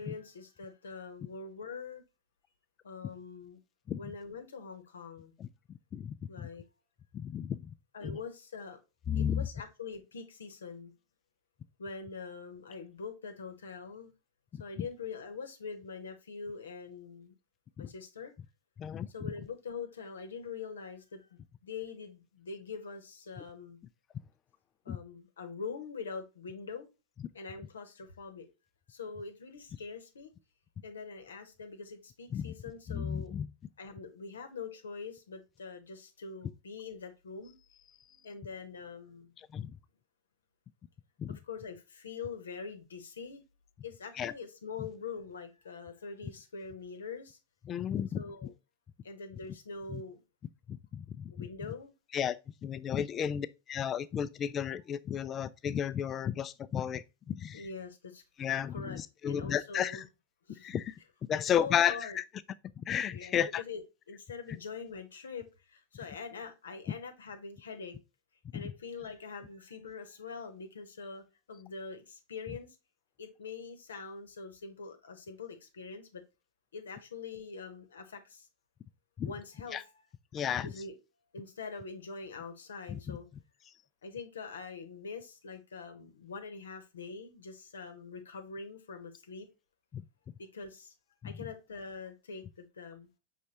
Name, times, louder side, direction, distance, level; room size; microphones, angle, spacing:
voice 1, 0.0-2.0 2.8-3.6 3.9-5.3 6.3-6.6 7.9-8.8 9.1-10.9 11.8-14.1 14.6-17.4 17.8-18.3 19.1-23.8 24.8-26.9 27.3-28.5 28.9-30.3 30.8-33.4 33.8-37.5 38.1-39.3 41.3-43.4 43.8-47.4 48.2-48.5 49.0-50.2 51.3-51.9 53.2-53.3 57.5-58.2 58.7-59.0 59.2-60.0 60.5-60.7 61.3-62.2 63.1-63.8 64.1-68.0 68.5-72.8 73.2-76.2 76.7-78.5 79.2-79.9 80.6-81.0 81.3-83.3 84.0-89.5 90.4-90.9 91.2-93.1, left 5 dB, 70° left, 0.8 m, -44 dB
voice 2, 5.4-6.5 7.1-7.7 8.0-8.2 9.1-9.5 14.5-14.9 17.8-17.9 18.8-19.3 24.9-25.0 32.3-32.5 32.9-33.5 39.5-39.8 41.2-41.4 44.1-44.3 47.7-48.2 49.9-50.0 50.7-51.3 52.1-57.7 58.4-60.0 60.6-60.9 61.3-62.2 62.8-63.6 68.5-68.6 79.2-79.3 79.7-79.8 80.3-80.7 82.9-83.2 89.9-90.0 91.2-91.3, left 9 dB, 25° left, 0.3 m, -33 dB
5.3 x 3.1 x 2.8 m
figure-of-eight pair, 90°, 0 cm